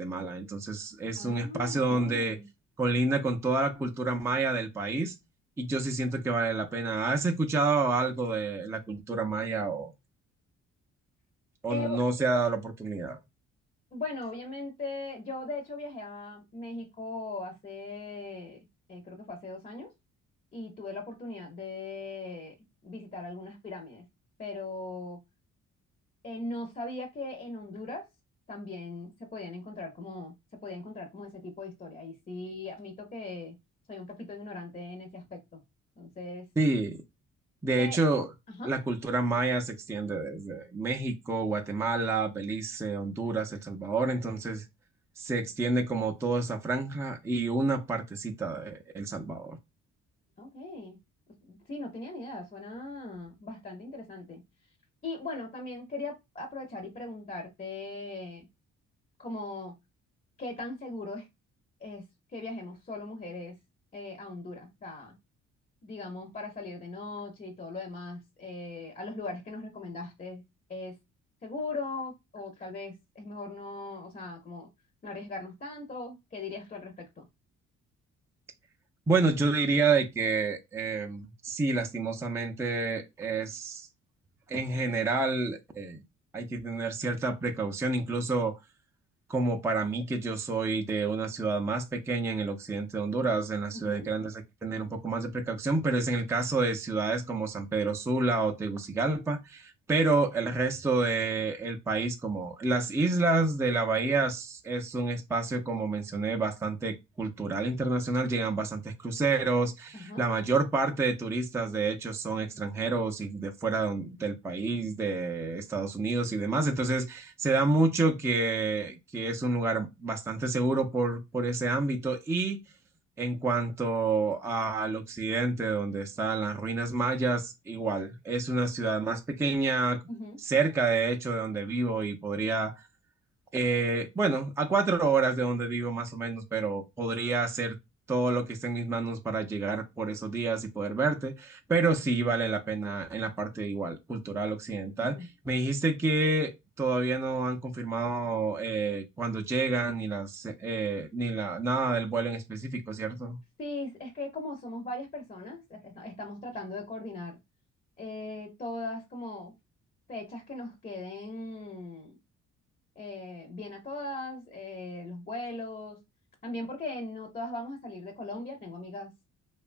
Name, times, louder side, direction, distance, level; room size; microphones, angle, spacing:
voice 1, 0.0-2.4 2.8-5.1 5.6-9.9 11.6-13.2 36.6-37.0 37.6-38.3 38.6-44.6 45.2-49.6 79.1-83.9 84.5-86.0 86.3-88.5 89.3-122.6 123.2-130.0 130.4-132.7 133.5-137.8 138.1-145.2 145.4-153.4, right 3 dB, 10° right, 0.4 m, -29 dB
voice 2, 1.1-2.4 11.7-12.0 13.9-18.6 18.9-19.9 20.5-22.5 22.8-24.0 24.4-25.2 26.2-28.1 28.5-30.3 30.6-33.6 33.9-35.6 36.0-36.5 37.8-38.0 38.6-38.7 50.4-51.0 51.4-54.4 55.0-58.5 59.2-59.7 60.4-61.3 61.8-62.0 62.3-63.6 63.9-65.1 65.8-70.4 70.7-71.0 71.4-74.7 75.0-77.3 93.7-94.1 109.9-110.2 130.1-130.4 145.0-145.3 153.6-157.4 158.0-159.5 160.1-162.2 163.0-166.0 166.4-169.1, left 2 dB, 30° left, 0.7 m, -39 dB
2.8 x 2.2 x 2.4 m
cardioid pair, 90°, 30 cm